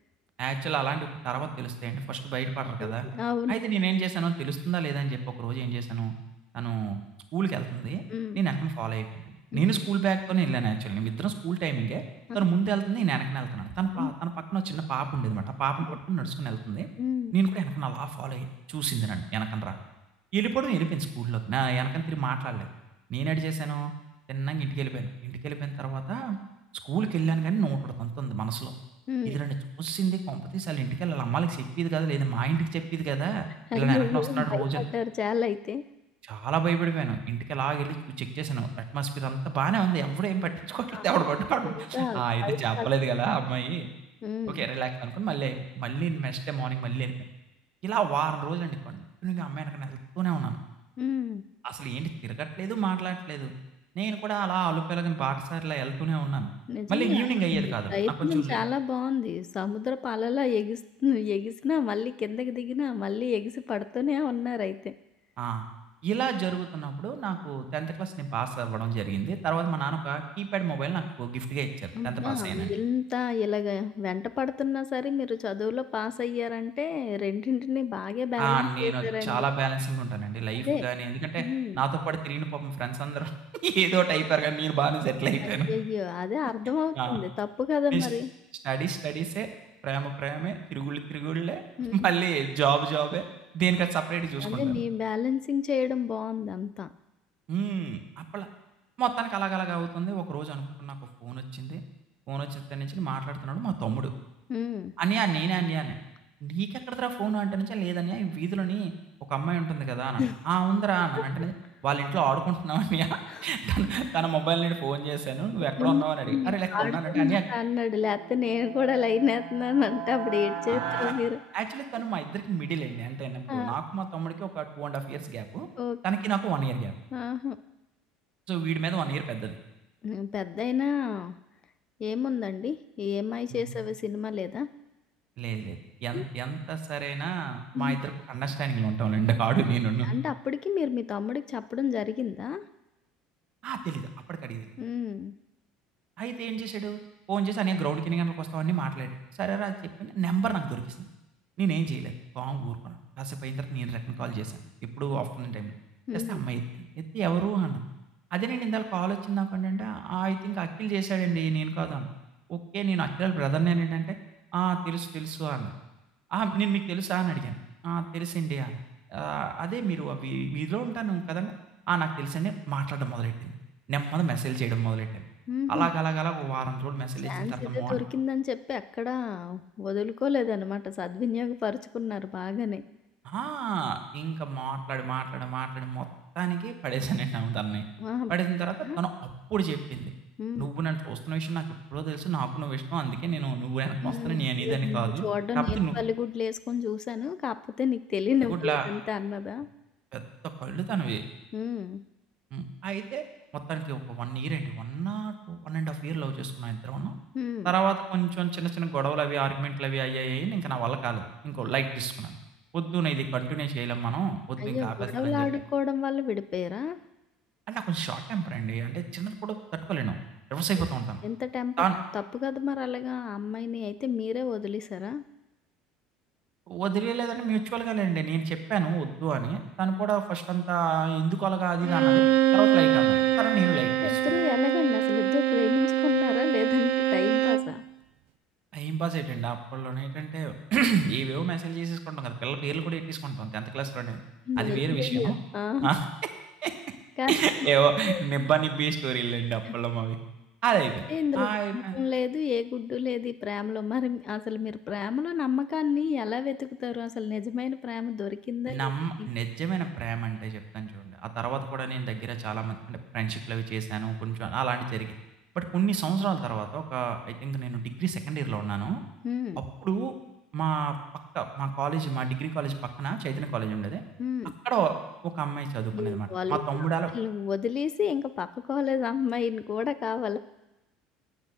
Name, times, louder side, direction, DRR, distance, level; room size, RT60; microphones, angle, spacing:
voice 1, 0.4-3.1 3.5-6.1 6.5-7.0 7.3-8.0 8.3-12.0 12.3-16.9 17.3-19.8 20.3-22.7 23.1-23.9 24.3-26.4 26.8-28.7 29.2-33.5 33.7-34.8 36.2-43.9 44.5-47.1 47.8-50.6 51.6-53.5 53.9-56.5 56.9-58.6 65.4-65.7 66.0-72.7 78.4-81.4 81.7-83.3 83.6-85.7 86.9-87.2 87.9-88.1 88.6-89.5 89.8-91.6 91.9-93.2 93.5-94.8 97.5-98.5 99.0-101.8 102.3-104.1 105.0-106.0 106.4-108.9 109.3-111.5 111.8-117.4 120.7-121.1 121.5-125.7 126.0-126.9 128.5-129.6 133.5-133.8 135.4-140.1 143.6-144.6 146.2-147.0 147.3-151.1 151.6-155.7 156.1-157.8 158.3-162.1 162.5-164.1 164.5-165.7 166.3-167.6 167.8-168.8 169.1-171.5 171.9-173.5 173.9-175.2 175.7-178.0 183.2-186.1 186.3-187.8 188.3-190.1 190.6-191.7 191.9-195.3 195.5-195.9 198.5-198.9 200.1-200.2 200.6-201.2 202.5-203.2 203.5-207.1 207.6-212.4 212.7-215.5 217.7-220.2 220.5-221.2 221.8-222.0 226.7-232.2 232.5-234.2 238.7-244.2 244.6-245.4 245.8-246.0 246.6-246.7 247.3-250.2 250.6-251.0 251.3-252.0 258.7-265.1 265.5-269.0 269.6-270.1 270.5-271.0 271.3-274.0 274.6-274.9 275.2-277.1, right 7 dB, 45° right, 8 dB, 1.0 m, -29 dB
voice 2, 2.8-3.5 8.1-8.4 9.5-9.6 14.0-14.1 15.9-16.0 17.0-17.3 29.1-29.4 33.7-35.8 40.9-41.0 41.9-42.9 44.2-44.6 51.0-51.4 56.7-64.9 71.9-79.4 80.6-80.9 81.4-81.8 85.7-88.3 91.8-91.9 94.4-96.9 104.5-104.9 110.2-110.3 115.8-121.4 123.5-123.7 125.8-126.0 127.1-127.6 130.0-131.4 132.0-134.7 136.1-136.2 137.7-138.0 140.0-142.6 144.8-145.3 156.1-156.4 175.5-175.9 177.2-182.8 188.0-188.3 188.8-189.0 190.4-190.7 194.0-199.7 201.5-202.0 207.3-207.7 214.6-217.0 221.2-221.8 222.1-225.2 234.0-237.8 244.5-245.9 247.2-247.3 248.1-248.2 249.7-249.8 251.1-258.9 259.2-259.3 269.2-269.6 274.2-274.5 275.9-276.6 277.1-280.4, left 7 dB, 30° left, 14 dB, 0.4 m, -30 dB
sound 1, 117.9-122.3, right 9 dB, 80° right, 0.9 m, -36 dB
Bowed string instrument, 231.8-237.7, right 14 dB, 65° right, 0.3 m, -24 dB
8.7 x 6.0 x 7.7 m, 0.94 s
cardioid pair, 130°, 2 cm